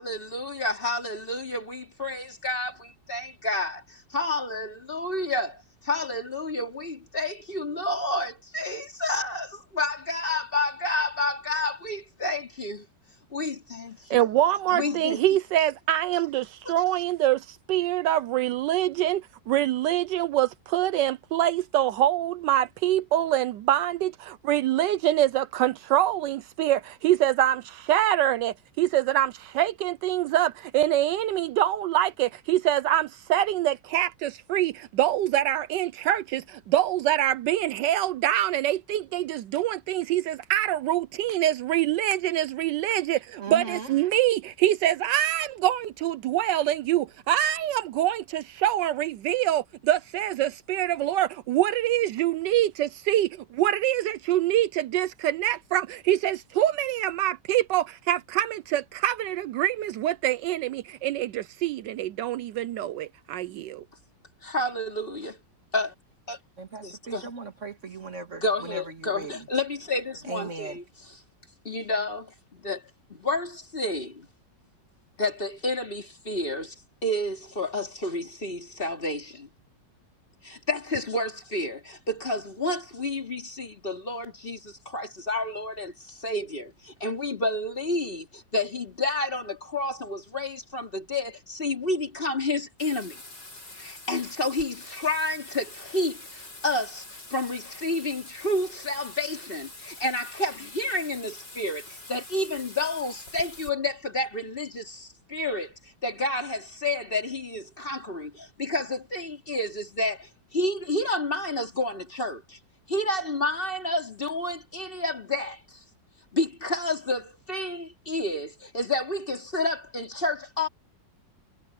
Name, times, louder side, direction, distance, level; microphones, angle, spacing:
voice 1, 0.0-12.9 13.3-14.2 14.7-15.2 64.4-65.4 65.7-65.9 66.3-66.4 66.8-67.3 68.4-71.2 71.6-72.8 73.1-74.3 75.2-76.7 77.0-79.5 80.4-93.2 93.8-97.0 97.3-112.6 112.9-115.8 116.3-120.7, left 2 dB, 30° left, 2.7 m, -30 dB
voice 2, 14.1-63.8, right 12 dB, 75° right, 1.2 m, -25 dB
voice 3, 14.7-15.0 43.4-43.9 66.6-69.5 70.3-70.8, right 4 dB, 40° right, 2.1 m, -38 dB
Bathtub (filling or washing), 92.8-103.7, left 2 dB, 70° left, 8.4 m, -45 dB
omnidirectional pair, 2.0 m